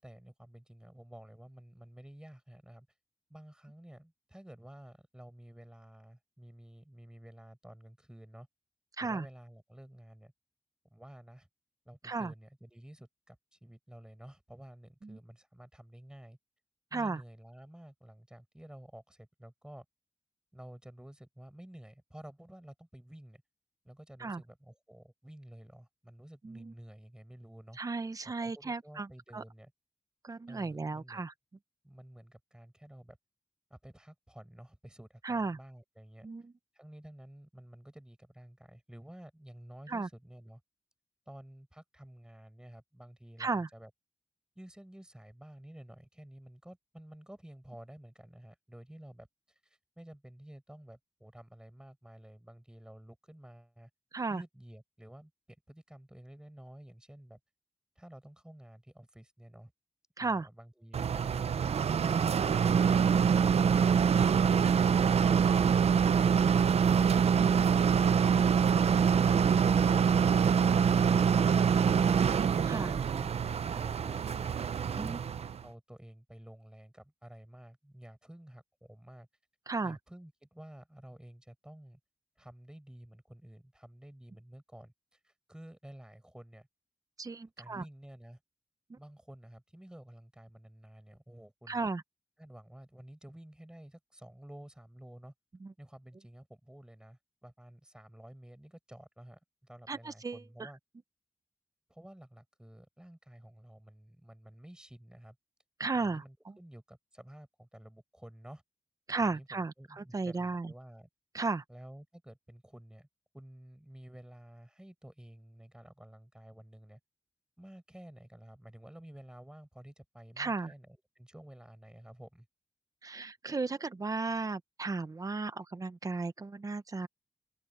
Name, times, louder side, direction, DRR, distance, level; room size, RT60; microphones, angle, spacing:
voice 1, 0.0-2.9 3.3-8.5 9.0-10.3 10.9-11.5 11.9-16.4 16.9-19.9 20.5-23.4 23.8-27.8 28.2-29.7 30.5-31.3 31.8-33.2 33.7-36.3 36.7-40.6 41.3-43.9 44.6-49.3 49.6-53.9 54.3-57.4 58.0-59.7 60.2-62.6 72.8-74.3 74.8-79.3 79.8-82.0 82.4-84.9 85.2-86.7 87.6-88.4 89.0-91.8 92.4-95.3 95.8-100.8 101.9-105.4 105.9-108.6 109.2-111.1 111.7-113.1 113.3-117.0 117.6-122.5, right 1 dB, 5° right, 7.5 m, -52 dB
voice 2, 27.8-29.1 29.3-29.4 30.2-31.3 35.2-35.6 36.2-36.5 39.9-40.1 43.4-43.7 54.1-54.4 60.2-60.5 72.6-72.9 75.0-75.2 79.7-80.0 87.2-87.8 88.9-89.0 91.7-92.0 95.6-95.7 99.9-100.7 105.8-106.2 109.1-110.7 111.3-111.6 120.4-120.7 123.0-127.1, right 3 dB, 35° right, 0.8 m, -35 dB
sound 1, 60.9-75.6, right 7 dB, 90° right, 0.5 m, -25 dB
open air
wide cardioid pair, 130°, 10 cm